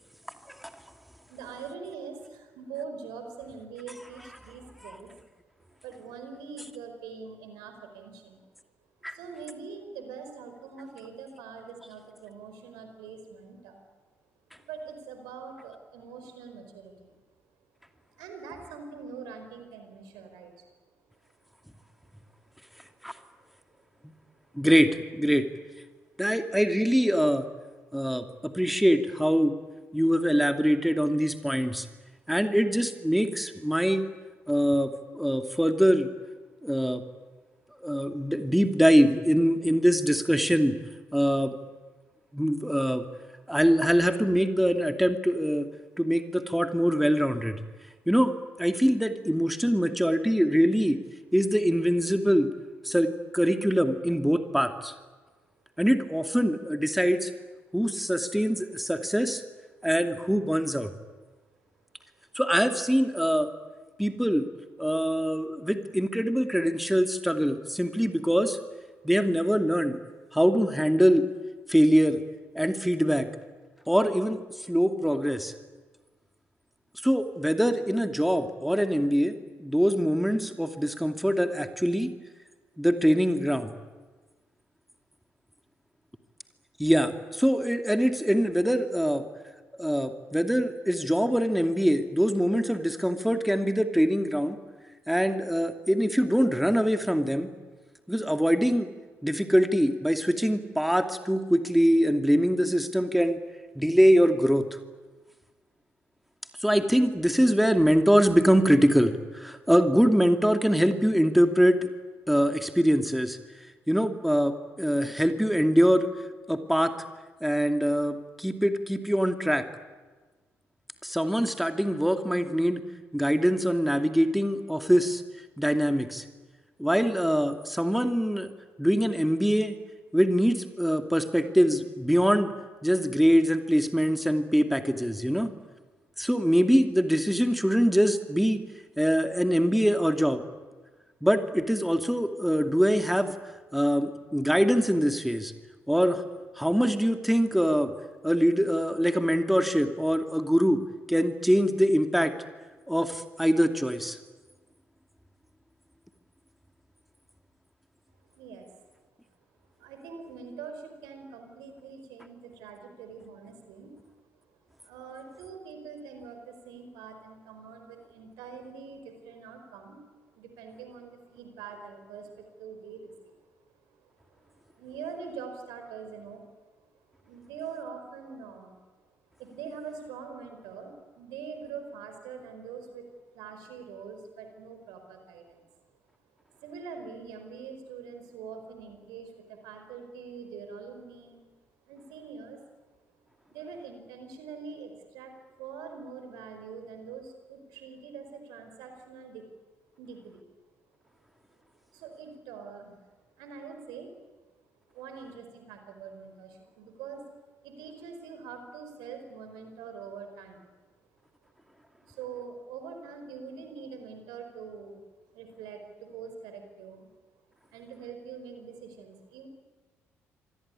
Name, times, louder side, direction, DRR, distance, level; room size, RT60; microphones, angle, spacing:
voice 1, 1.3-5.1 5.8-8.5 9.1-13.8 14.6-17.1 18.2-20.7 158.3-158.7 159.8-164.0 164.5-170.0 170.4-173.4 173.8-176.5 177.2-178.7 179.4-183.1 183.3-185.7 186.6-191.4 191.8-192.6 193.5-199.4 200.0-200.5 201.9-203.0 203.4-204.1 204.9-207.2 207.6-210.7 212.0-215.0 215.3-217.1 217.7-219.5, right 6 dB, 70° right, 6 dB, 4.8 m, -43 dB
voice 2, 24.5-25.5 26.2-27.5 27.9-29.6 29.9-31.9 32.3-34.0 34.5-36.1 36.6-37.0 37.8-40.8 41.1-41.6 42.3-43.0 43.5-45.7 46.0-47.6 48.1-48.3 48.6-51.0 51.3-52.5 52.8-54.9 55.8-57.3 57.7-59.4 59.8-60.9 62.3-63.5 64.0-64.5 64.8-68.6 69.0-70.0 70.3-71.3 71.7-72.2 72.5-73.3 73.9-74.4 74.7-75.5 77.0-79.3 79.6-82.1 82.8-83.7 86.8-89.2 89.8-94.6 95.1-97.5 98.1-98.9 99.2-103.4 103.8-104.7 106.6-111.9 112.3-113.4 113.9-116.1 116.5-116.9 117.4-119.6 121.0-122.8 123.1-125.2 125.6-126.3 126.8-128.5 128.8-129.8 130.1-132.5 132.8-135.5 136.2-138.6 139.0-140.4 141.2-143.3 143.7-145.5 145.9-146.2 146.6-147.9 148.2-150.8 151.1-152.3 152.9-154.2, equal, ahead, 6 dB, 2.5 m, -23 dB
27.0 x 22.0 x 10.0 m, 1.3 s
figure-of-eight pair, 45°, 7 cm